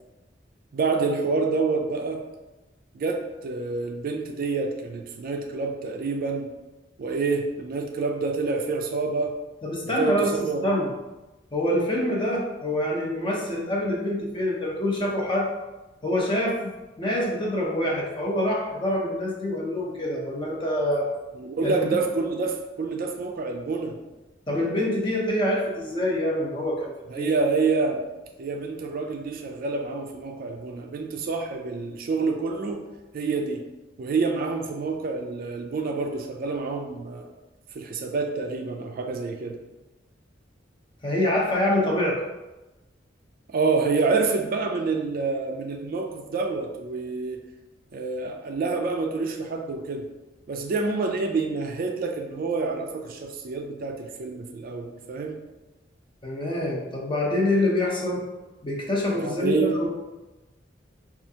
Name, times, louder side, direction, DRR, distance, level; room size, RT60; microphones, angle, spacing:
voice 1, 0.7-2.2 2.9-6.5 7.0-9.3 9.8-10.7 21.3-24.0 27.1-28.0 28.4-32.8 33.1-33.6 34.0-37.3 37.7-39.6 43.5-47.4 47.9-50.1 50.5-55.4 59.2-59.8, right 4 dB, 50° right, 3 dB, 0.4 m, -27 dB
voice 2, 9.6-10.9 11.5-15.5 16.0-21.1 21.6-21.8 24.5-27.3 41.0-42.2 56.2-58.2 58.6-59.9, left 1 dB, 25° left, -2 dB, 0.7 m, -26 dB
4.3 x 2.4 x 2.7 m, 1.1 s
head